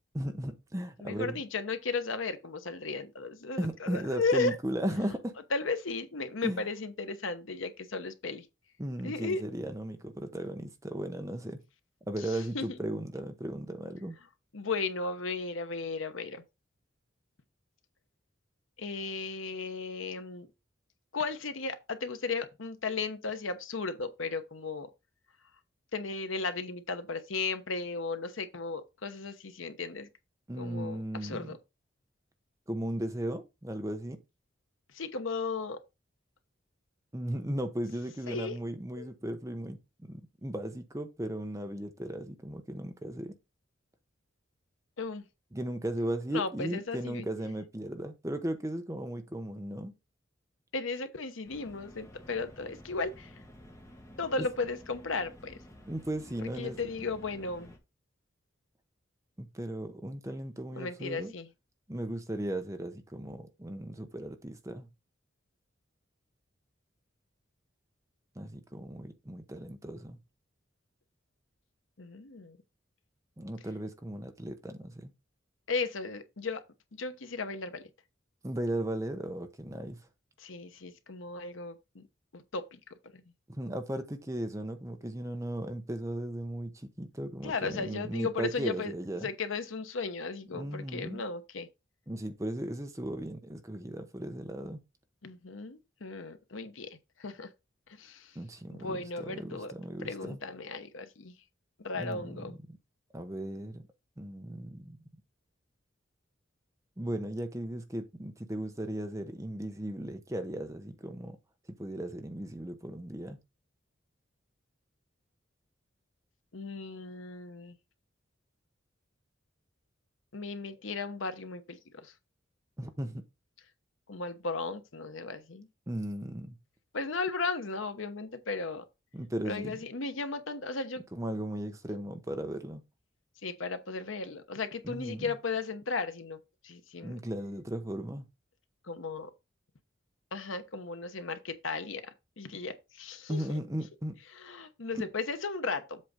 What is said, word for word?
A Mejor ver, dicho, no quiero saber cómo saldrían todas esas cosas. esa película. O tal vez sí, me, me parece interesante, ya que solo es peli. Mm, ¿quién sería, no, mi coprotagonista? Bueno, no sé. A ver, ahora sí tú pregúntame, pregúntame algo. Bueno, a ver, a ver, a ver. Eh, ¿cuál sería, te gustaría un talento así absurdo, pero como tener el lado ilimitado para siempre, o no sé, como cosas así, si me entiendes? Como Mm, absurdo. ¿como un deseo? ¿Algo así? Sí, como, No, pues yo sé que suena sí, muy, muy superfluo y muy mm, básico, pero una billetera así como que nunca se, mm, que nunca se vacíe no, pues y es que nunca así. se me pierda. Pero creo que eso es como muy común, ¿no? En eso coincidimos, ent- pero to- es que igual todo lo Es, puedes comprar, pues. pues sí, ¿no? Porque En yo te ese- digo, bueno, pero un talento muy no mentira, absurdo. sí. Me gustaría ser así como un super artista, así como muy, muy talentoso. Mm. O tal vez como un atleta, no sé. Eso, eh, yo, yo quisiera bailar ballet. ¿Bailar ballet? Oh, qué nice. Sí, sí, es como algo utópico para mí. Aparte que eso, ¿no? Como que si uno no empezó desde muy chiquito, como que Claro, o sea, yo ni digo, por pa' eso qué, ya o sea, fue, ya. se quedó, es un sueño, así como, porque Ujú. no, ¿qué? Sí, por eso, eso estuvo bien escogida por ese lado. Ujú, mm, muy bien. Sí, me Bueno, a gusta, me ver, tú gusta, me gusta. pregúntame algo así, Mm, rarongo. a ver. mm, Bueno, ya que dices que si te gustaría ser invisible, ¿qué harías así como si pudieras ser invisible por un día? Mm, me metiera a un barrio muy peligroso, como al Bronx, no sé, o así. Mm, Pues no al Bronx, no, obviamente, pero, pero pero algo sí, así. Me llama tanto, o sea, yo, como algo muy extremo para verlo. sí, para poder verlo. O sea, que tú ni Ujú. siquiera puedas entrar, sino, sí, sí, Mm, claro, de otra forma. como, ajá, como, no sé, Marquetalia, diría. No sé, pues eso un rato.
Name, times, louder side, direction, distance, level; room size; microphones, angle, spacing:
voice 1, 0.1-1.4 3.6-5.4 6.4-6.6 8.8-11.6 12.1-14.2 30.5-31.5 32.7-34.2 37.1-39.8 40.1-43.3 45.5-49.9 54.4-54.5 55.9-56.8 59.4-61.3 61.9-64.9 68.4-70.2 73.4-75.1 78.4-80.0 83.5-89.3 90.5-91.2 92.1-94.8 98.3-100.4 101.9-102.8 103.1-103.8 104.2-105.0 107.0-111.4 111.8-113.4 122.8-123.2 125.9-126.5 129.1-129.8 131.1-132.8 134.8-135.3 137.0-138.2 143.3-144.2 145.0-145.1, right 1 dB, 15° right, 0.8 m, -36 dB
voice 2, 1.0-4.5 5.5-8.5 9.0-9.4 12.3-12.7 14.5-16.4 18.8-20.5 21.1-24.9 25.9-30.1 30.6-31.6 34.9-35.8 38.3-38.6 39.0-39.1 45.0-45.2 46.3-47.3 50.7-53.3 54.2-55.6 56.6-57.7 60.8-61.5 72.0-72.6 75.7-76.6 76.9-77.9 80.4-82.1 82.3-83.2 87.4-88.9 89.2-91.7 95.2-97.5 97.9-98.3 98.7-99.7 100.0-101.4 101.8-102.6 116.5-117.8 120.3-122.1 124.1-125.7 126.9-128.8 129.4-131.0 133.4-137.2 138.8-139.3 140.3-143.6 144.3-146.0, left 4 dB, 85° left, 0.9 m, -35 dB
sound 1, 51.5-57.8, equal, 15° left, 1.4 m, -52 dB
7.6 x 3.9 x 4.9 m
head